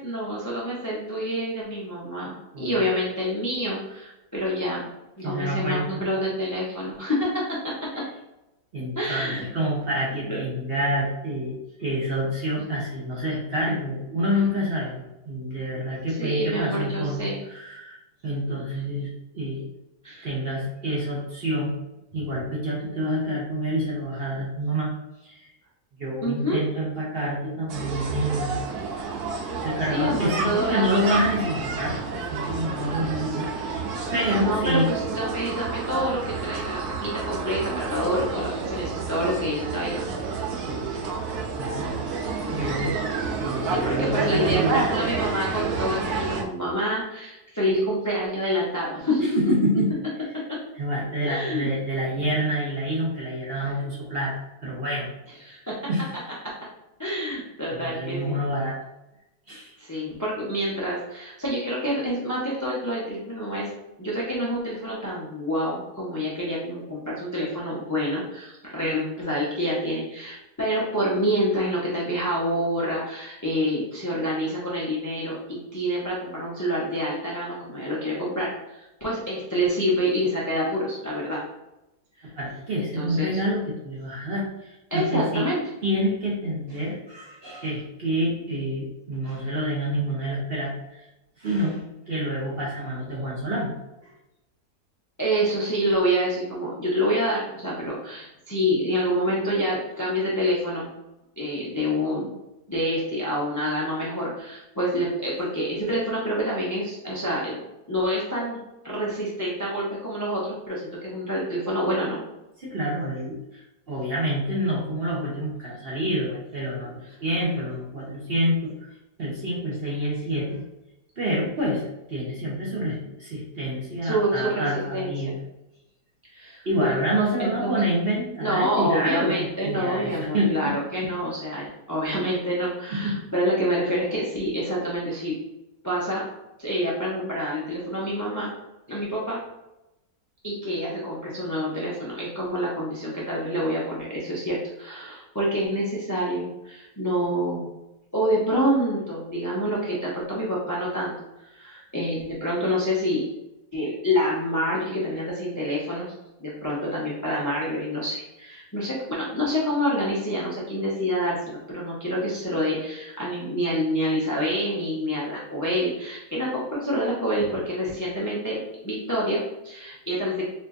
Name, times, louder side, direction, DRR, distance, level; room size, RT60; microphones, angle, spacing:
voice 1, 0.0-4.9 5.2-7.6 7.9-8.0 9.0-9.4 10.3-10.4 16.2-17.4 20.0-20.3 26.2-26.6 29.4-29.6 29.9-30.8 33.5-33.7 34.4-40.0 43.6-49.4 51.3-51.7 55.4-55.8 57.0-58.4 59.8-63.7 64.0-81.4 82.8-83.4 84.9-85.6 95.2-100.9 101.4-102.3 102.7-107.6 107.9-112.2 124.0-125.3 126.3-127.0 127.4-127.8 128.4-135.3 135.8-136.2 136.6-138.5 138.9-139.4 140.4-147.7 148.1-151.1 151.4-153.2 153.7-156.1 156.4-170.5, equal, 25° left, -6 dB, 0.3 m, -27 dB
voice 2, 2.5-2.9 5.2-6.0 8.7-19.7 20.2-21.7 22.1-24.9 25.2-25.5 26.0-28.5 29.6-32.0 32.3-33.8 34.1-34.9 40.7-41.9 42.5-43.0 43.4-44.8 49.4-49.9 50.8-54.3 54.6-55.1 55.5-55.6 55.9-56.1 57.7-58.8 59.5-59.7 82.2-85.5 85.8-91.1 91.4-93.7 94.0-94.1 112.6-113.6 113.9-118.9 119.2-120.6 121.2-125.4 126.6-130.8 132.9-133.2 167.4-167.5, equal, 45° right, -5 dB, 0.8 m, -27 dB
sound 1, 27.7-46.4, right 4 dB, 75° right, 1.1 m, -29 dB
4.3 x 2.7 x 2.4 m, 0.94 s
omnidirectional pair, 1.7 m